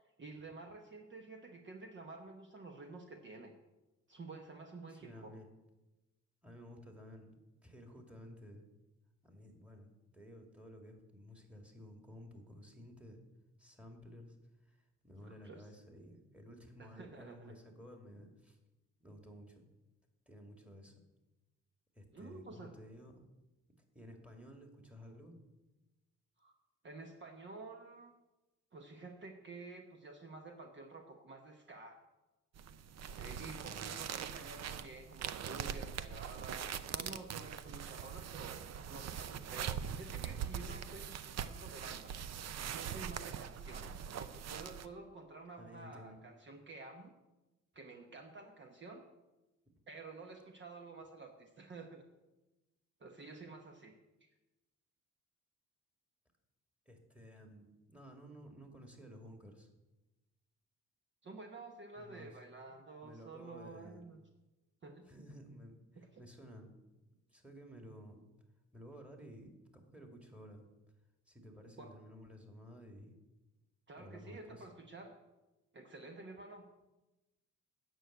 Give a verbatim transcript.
Y de más reciente, fíjate que Kendrick Lamar me gustan los ritmos que tiene. Es un buen, se me hace un buen Sí, hip a hop. mí, a mí me gusta también que él justamente, a mí, bueno, te digo, todo lo que es música así con compu, con sinte, samplers, me vuela la Samplers. cabeza. Y el último al- álbum que sacó me, me gustó mucho, tiene mucho de eso. No, Este, pues ¿cómo te digo? ¿Y en español escuchas algo? en español, pues fíjate que pues ya soy más de Panteón Rococó, más de ska. Eh, y hip hop en español también, como Ruger, Megadeth. No, no, no me sé muchas rolas, pero no sé. Pero fíjate que yo sí soy tanto de bandas. No soy muy de canciones. O sea, puedo, puedo encontrar una, Ahí una entiendo. canción que amo, que me encanta la canción, pero no le he escuchado algo más al artista. Así, yo soy más así. Este, em, no, no, no, no conocía los Bunkers. Son buenas, sí, Es las de más, Bailando me lo acabo Solo. de... Bailando. me, me suena. Sé que me lo, me lo voy a guardar y capaz que lo escucho ahora. Si te parece, Bueno, terminamos la llamada y, y claro que sí, hablamos está para después. escuchar. Excelente, mi hermano.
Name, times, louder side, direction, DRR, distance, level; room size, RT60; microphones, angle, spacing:
voice 1, 0.2-3.5 4.1-5.4 15.2-15.7 16.8-17.6 22.1-22.8 26.4-26.5 26.8-28.1 28.7-32.0 33.1-42.2 42.7-47.1 47.7-49.1 49.9-52.0 53.0-54.3 61.2-64.2 64.8-65.1 65.9-66.2 71.8-71.9 73.9-75.2 75.7-76.7, right 3 dB, 40° right, 4 dB, 1.1 m, -51 dB
voice 2, 4.9-5.5 6.4-7.3 7.6-8.7 9.2-13.2 13.6-14.4 14.6-18.6 19.0-19.6 20.3-21.0 21.9-23.2 23.9-25.4 33.7-34.0 45.6-46.2 56.9-59.7 61.9-62.3 62.7-64.0 65.1-66.7 67.3-68.3 68.7-70.6 71.3-73.2 74.0-74.7, equal, 5° right, 3 dB, 2.2 m, -54 dB
sound 1, 32.6-44.9, right 8 dB, 60° right, 0.7 m, -42 dB
9.1 x 6.3 x 8.0 m, 1.0 s
cardioid pair, 90°, 30 cm